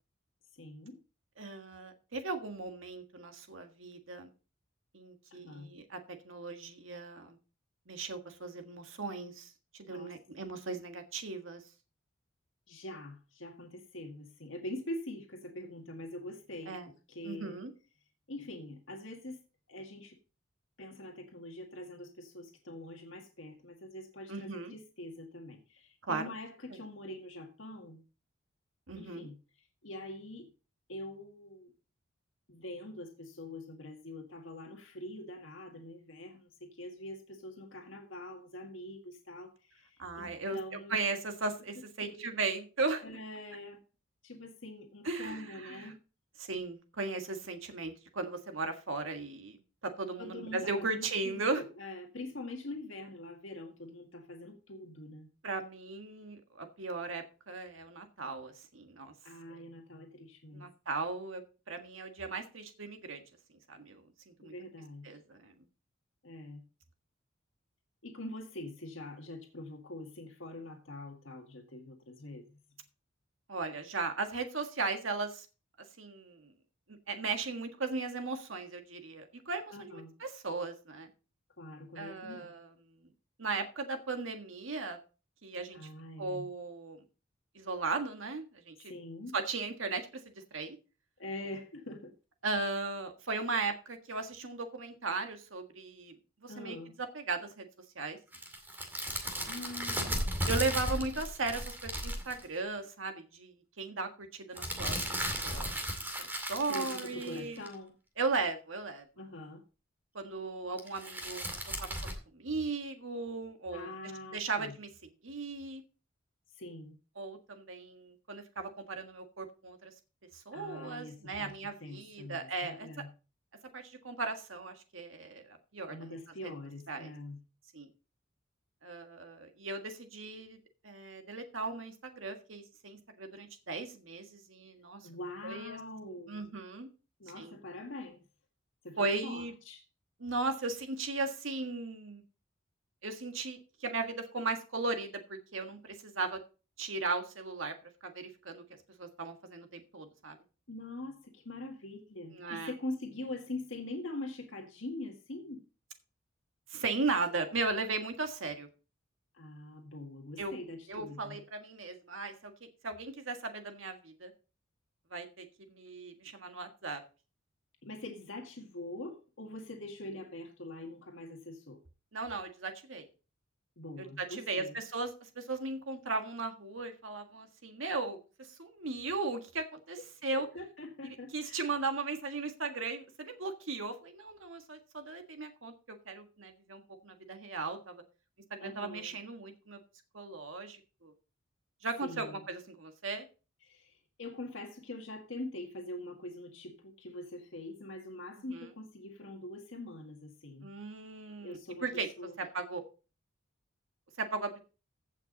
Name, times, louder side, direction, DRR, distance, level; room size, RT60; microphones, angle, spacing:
voice 1, 0.6-1.0 5.3-5.7 9.8-10.1 12.7-16.7 17.1-17.6 18.3-19.4 19.7-20.2 20.8-28.0 29.0-29.4 29.8-30.5 30.9-31.7 32.5-41.0 42.0-42.2 43.0-43.8 44.2-45.9 50.2-55.3 59.2-60.7 64.4-65.1 66.2-66.6 68.0-72.6 79.7-80.1 81.6-82.5 85.7-86.5 88.9-89.3 91.2-92.1 96.5-96.9 99.4-100.2 106.7-107.9 109.2-109.6 113.7-114.8 116.6-117.0 120.5-123.1 125.9-127.4 135.0-136.6 137.2-138.2 138.8-139.8 150.7-155.6 159.3-161.4 167.8-171.8 173.8-174.7 180.0-180.1 180.3-181.7 188.6-189.1 192.0-192.4 193.6-200.7 201.4-202.3, left 1 dB, 75° left, 2 dB, 1.9 m, -44 dB
voice 2, 1.4-4.3 4.9-7.4 7.9-9.5 9.8-11.6 16.7-16.9 17.2-17.7 24.3-24.7 26.1-26.2 26.7-26.8 28.9-29.3 40.0-43.0 45.0-46.0 46.4-49.6 49.8-51.6 55.4-59.1 60.5-63.2 63.7-64.5 65.0-65.5 73.5-75.4 76.0-76.5 77.1-81.1 81.9-82.7 83.4-85.0 85.4-85.8 86.2-87.0 87.5-88.9 89.3-90.2 90.5-90.8 92.4-96.1 96.4-97.7 97.9-98.2 99.3-99.5 100.5-105.7 106.2-107.6 108.2-109.0 110.1-111.9 112.3-113.9 114.3-114.9 115.2-115.8 117.2-119.9 120.3-122.9 123.7-126.1 126.4-126.5 126.9-127.1 127.7-127.9 128.8-130.6 130.8-135.0 135.4-135.8 136.0-136.9 137.3-137.5 139.0-139.5 140.2-142.2 143.0-146.4 146.8-147.7 148.0-148.6 149.0-150.4 152.3-152.7 156.7-158.7 160.4-160.5 160.9-162.5 162.8-164.3 165.1-167.0 172.1-173.1 174.0-180.5 181.3-188.0 188.5-189.8 190.1-191.1 191.8-193.3 198.5-198.7 200.6-202.1 202.4-202.8 204.2-204.6, right 3 dB, 80° right, 6 dB, 1.6 m, -37 dB
sound 1, 98.3-102.4 104.6-107.7 110.8-112.1, equal, 10° right, 2.3 m, -36 dB
15.5 x 5.9 x 4.0 m, 0.34 s
head